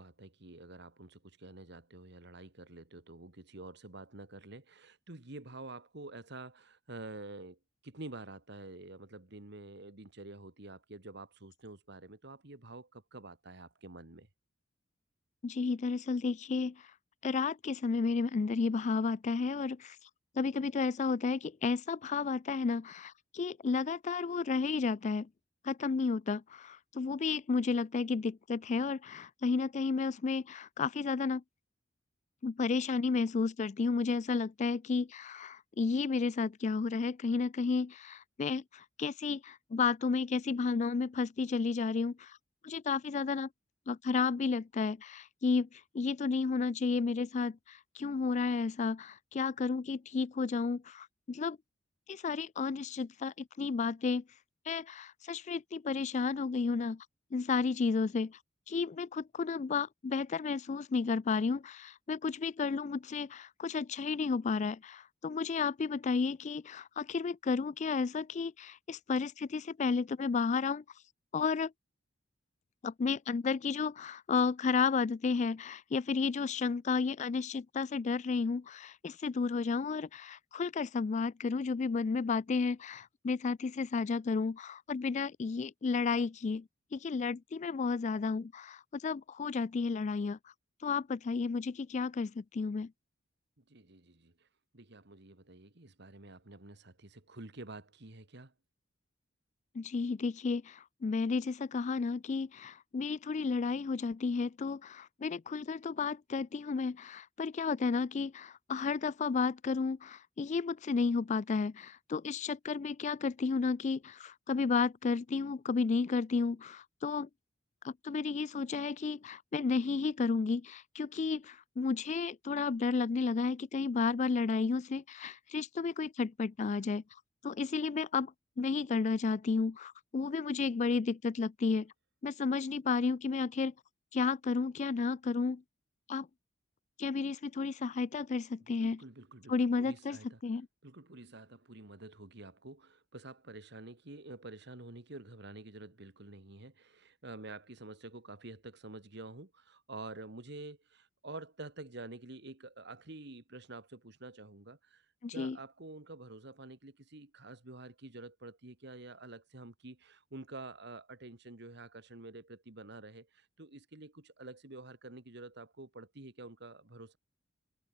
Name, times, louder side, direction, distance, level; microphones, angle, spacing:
voice 1, 0.0-14.3 93.6-94.5 94.7-98.5 138.6-140.4 140.8-155.1 155.3-167.2, right 2 dB, 60° right, 2.2 m, -48 dB
voice 2, 15.4-16.8 17.2-20.0 20.4-25.3 25.6-31.4 32.4-42.4 42.6-43.5 43.9-51.6 52.1-54.2 54.7-57.1 57.3-58.4 58.7-70.8 71.3-71.7 72.8-90.4 90.8-92.9 99.7-117.3 117.8-127.0 127.4-128.3 128.6-131.9 132.2-133.7 134.1-135.6 136.1-136.3 137.0-139.0 139.5-140.2 140.4-140.7 155.2-155.6, left 4 dB, 40° left, 0.4 m, -32 dB
head